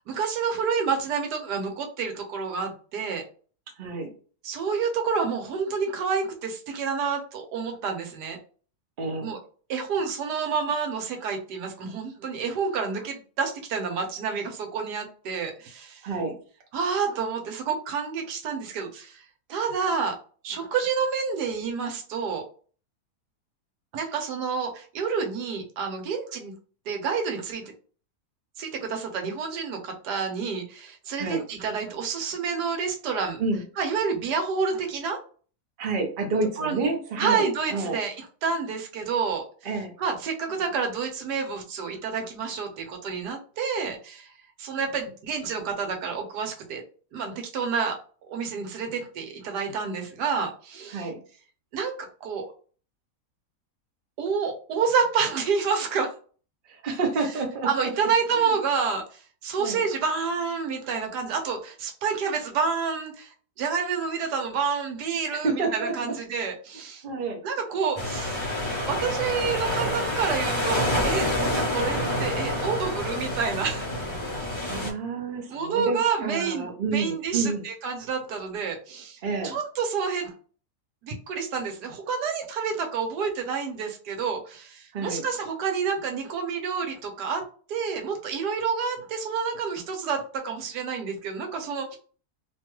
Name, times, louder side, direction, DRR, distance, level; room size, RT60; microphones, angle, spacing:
voice 1, 0.1-3.2 4.4-8.4 9.2-9.4 9.7-16.0 16.7-20.2 20.4-22.4 23.9-26.5 26.9-27.7 28.6-33.4 33.8-35.2 36.6-36.8 37.2-39.4 40.0-44.3 44.6-46.8 47.1-48.0 48.3-51.1 51.7-52.5 54.2-56.1 57.6-67.0 67.4-68.4 68.9-73.9 75.5-80.3 81.0-92.0, right 5 dB, 85° right, 4 dB, 1.3 m, -29 dB
voice 2, 3.8-4.1 9.0-9.3 16.0-16.4 31.2-31.4 33.4-33.6 35.8-38.0 39.6-39.9 50.9-51.2 56.7-57.9 58.4-58.5 59.6-59.8 65.3-66.2 67.0-67.4 74.7-77.6 79.2-79.6 84.9-85.3, right 3 dB, 45° right, 2 dB, 0.7 m, -29 dB
sound 1, 68.0-74.9, left 1 dB, 25° left, 0.7 m, -28 dB
3.1 x 2.3 x 3.0 m, 0.40 s
omnidirectional pair, 1.7 m